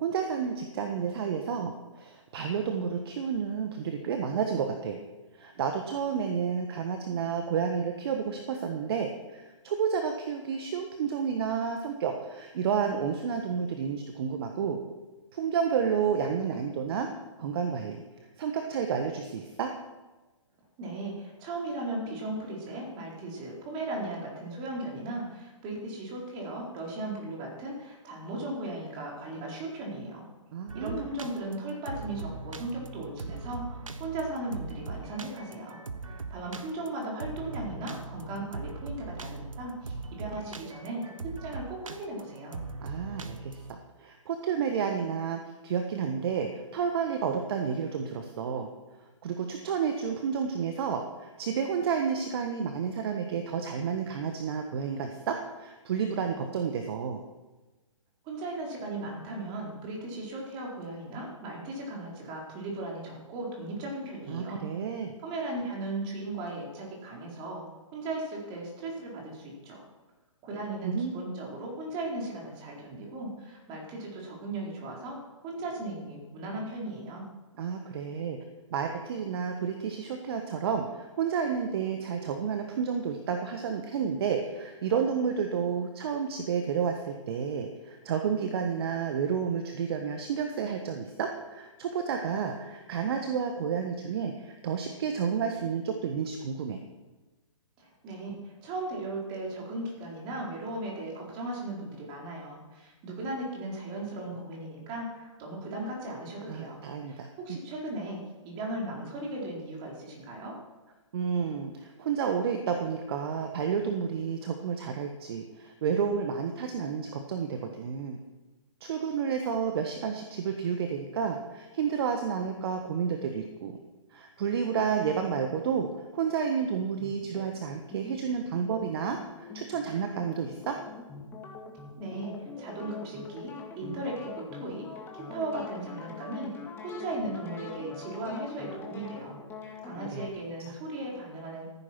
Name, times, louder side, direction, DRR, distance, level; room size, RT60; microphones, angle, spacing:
voice 1, 0.0-5.0 5.3-14.8 15.3-17.1 17.4-18.0 18.4-19.7 30.5-31.1 42.8-48.7 49.0-57.2 64.3-65.1 70.8-71.1 77.6-78.4 78.7-96.8 106.5-107.6 111.1-118.2 118.8-123.8 124.1-130.8 140.1-140.3, right 6 dB, 50° right, 5 dB, 1.4 m, -31 dB
voice 2, 20.8-30.3 30.7-35.8 36.1-41.1 41.4-42.6 58.2-64.7 65.2-69.8 70.4-77.2 97.8-108.2 108.4-110.6 132.0-134.9 135.1-139.3 139.8-141.7, right 2 dB, 30° right, -2 dB, 4.4 m, -37 dB
sound 1, 30.7-43.8, right 3 dB, 80° right, 1.2 m, -40 dB
sound 2, 127.0-140.3, left 4 dB, 15° left, 2.0 m, -44 dB
14.5 x 9.8 x 6.1 m, 1.2 s
figure-of-eight pair, 130°, 17 cm